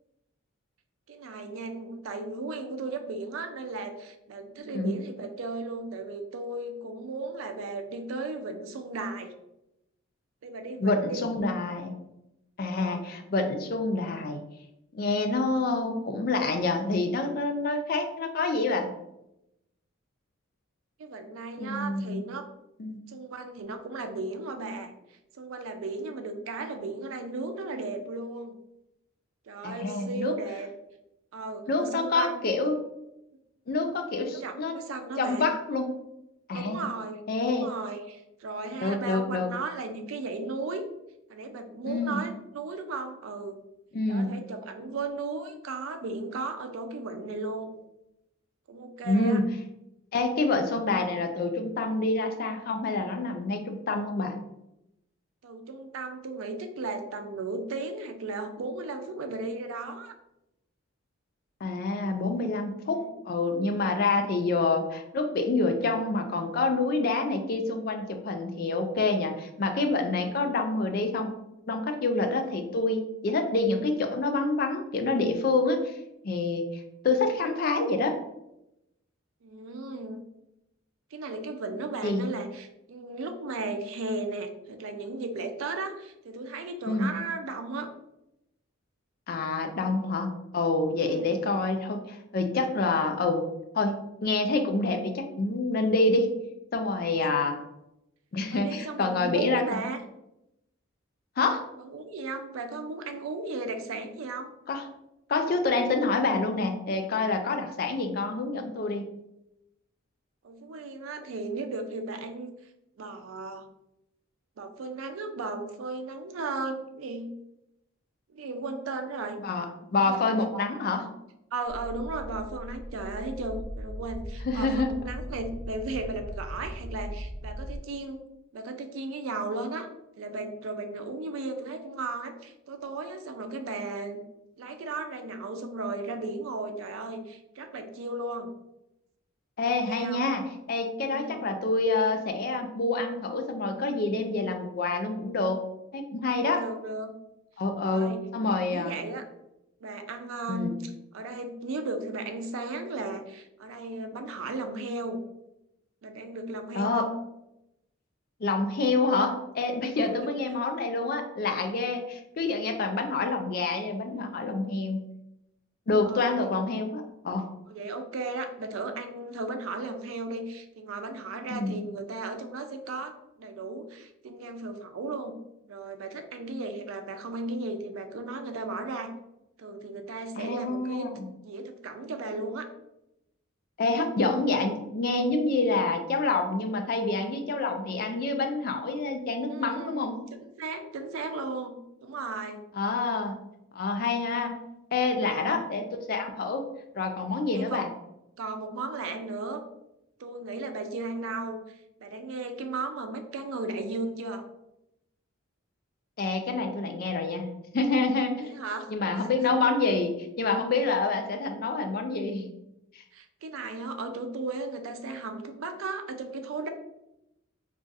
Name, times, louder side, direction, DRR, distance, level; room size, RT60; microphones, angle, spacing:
voice 1, 1.1-9.3 10.4-11.3 12.8-13.0 21.0-22.5 23.1-28.6 29.5-30.7 31.3-32.5 34.3-35.5 36.5-40.9 41.3-43.6 44.1-47.8 48.7-49.4 55.4-60.2 62.8-63.1 70.1-70.5 79.4-80.2 81.1-87.9 91.0-91.3 97.3-97.4 98.5-100.0 101.8-104.5 110.4-112.5 113.0-113.6 114.6-117.3 118.3-119.4 120.0-120.7 121.5-128.3 128.5-129.9 130.2-134.2 134.6-138.5 139.9-140.2 141.1-141.4 146.3-147.1 147.9-148.2 148.6-149.2 149.8-155.2 156.0-157.2 160.0-160.6 166.1-166.3 167.7-175.3 175.6-179.1 179.6-181.1 181.4-182.7 189.5-190.2 190.6-191.7 192.0-192.6 195.2-195.6 197.5-197.9 198.4-199.6 200.2-204.5 208.4-209.3 213.1-216.7, right 3 dB, 85° right, 7 dB, 0.4 m, -35 dB
voice 2, 4.6-4.9 10.8-11.9 12.6-14.4 14.9-18.9 21.6-22.2 22.8-23.0 29.6-30.3 31.7-32.8 33.7-34.7 35.2-35.9 36.5-36.9 37.3-37.7 38.8-39.5 41.8-42.2 43.9-44.3 49.0-49.4 50.1-54.4 61.6-71.3 71.7-76.0 76.2-78.2 82.0-82.3 86.8-87.1 89.3-93.4 93.7-94.0 94.2-96.3 96.7-97.6 98.3-99.8 101.4-101.6 104.7-104.8 105.3-109.1 119.4-119.6 119.9-121.0 124.4-124.9 139.6-145.6 145.9-146.6 147.6-149.0 150.5-150.7 156.7-157.1 158.4-165.0 165.9-167.5 171.5-171.8 180.4-181.3 183.8-190.2 192.8-193.4 193.7-194.5 194.9-196.6 196.9-197.9 206.2-207.5 207.7-208.5 208.9-212.5 212.9-213.0, left 3 dB, 45° left, 5 dB, 0.4 m, -27 dB
sound 1, 121.7-127.8, equal, 30° right, 0.4 m, -39 dB
2.4 x 2.4 x 3.9 m, 0.86 s
head